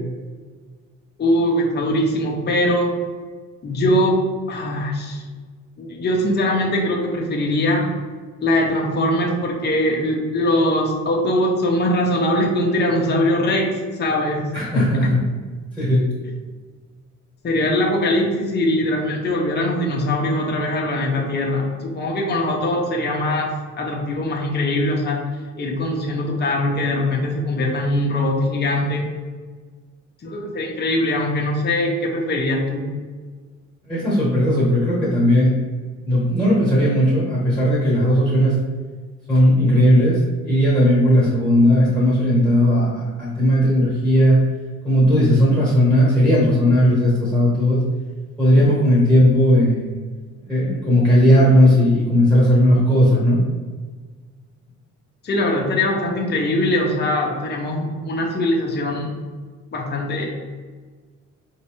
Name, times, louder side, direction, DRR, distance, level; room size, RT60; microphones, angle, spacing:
voice 1, 1.2-2.9 3.6-4.2 4.5-5.2 5.8-7.9 8.4-13.7 14.0-14.5 14.7-15.1 17.4-25.2 25.6-29.1 30.2-32.9 55.2-59.1 59.7-60.3, left 1 dB, 35° left, -2 dB, 0.9 m, -21 dB
voice 2, 14.5-15.2 15.8-16.0 33.9-35.5 36.0-38.6 39.3-44.4 44.8-47.8 48.4-49.9 50.5-53.4, equal, 5° left, -8 dB, 1.4 m, -16 dB
4.6 x 3.2 x 3.1 m, 1.5 s
cardioid pair, 90°, 30 cm